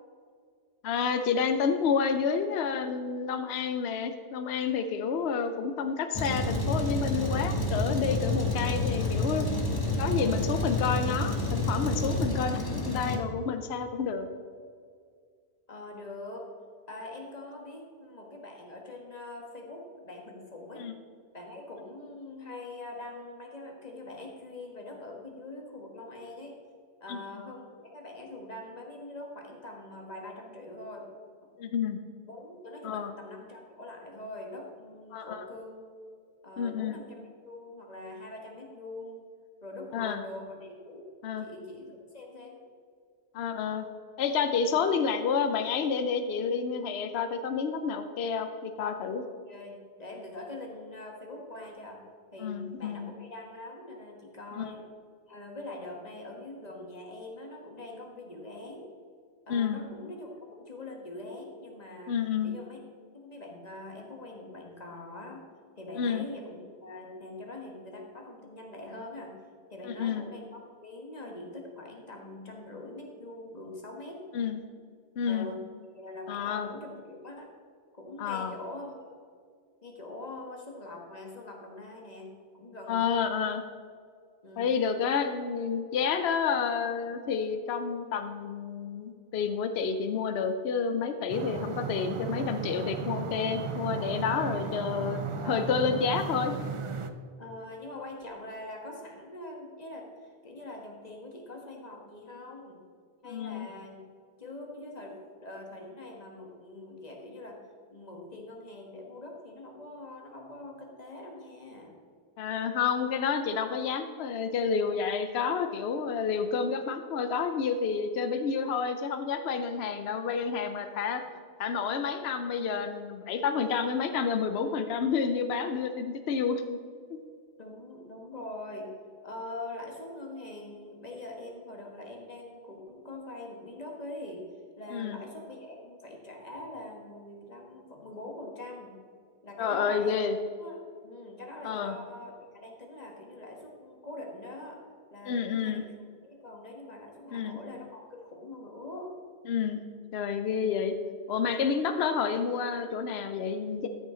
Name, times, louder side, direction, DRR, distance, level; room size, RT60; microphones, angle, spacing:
voice 1, 0.8-9.5 10.0-14.3 20.8-20.9 27.1-27.2 31.6-32.0 32.8-33.1 35.1-35.4 36.6-37.0 39.9-40.2 41.2-41.5 43.3-43.8 44.2-49.2 52.4-53.1 54.6-54.7 59.5-59.8 62.1-62.6 65.9-66.2 69.8-70.3 74.3-74.6 75.2-75.5 76.3-76.7 78.2-78.5 82.9-83.6 84.6-96.6 103.3-103.7 112.4-121.2 121.6-126.8 127.1-127.2 134.9-135.2 139.6-140.4 141.6-142.0 145.3-145.8 147.3-147.6 149.5-149.8 150.1-150.9 151.3-153.9, left 6 dB, 75° left, 8 dB, 0.9 m, -29 dB
Truck, 6.1-13.2, left 2 dB, 20° left, 0.9 m, -29 dB
voice 2, 15.7-16.5 16.9-20.9 21.3-26.6 27.0-31.1 32.3-35.8 36.4-39.2 39.6-41.1 41.4-42.6 44.7-44.8 49.5-52.0 52.3-54.8 55.3-58.9 59.5-62.1 62.4-62.8 63.1-65.4 65.8-69.3 69.7-74.2 75.3-75.6 75.9-77.5 77.9-79.0 79.8-82.3 82.6-83.0 84.4-84.7 94.3-94.8 97.4-102.8 103.2-104.1 104.4-107.6 107.9-112.0 127.6-128.9 129.2-134.4 134.8-139.0 139.4-140.2 140.6-140.8 141.0-144.8 145.1-149.1, left 2 dB, 40° left, 0 dB, 1.6 m, -43 dB
sound 1, 91.3-97.1, right 6 dB, 45° right, 0.4 m, -35 dB
13.5 x 6.4 x 3.8 m, 2.1 s
omnidirectional pair, 1.1 m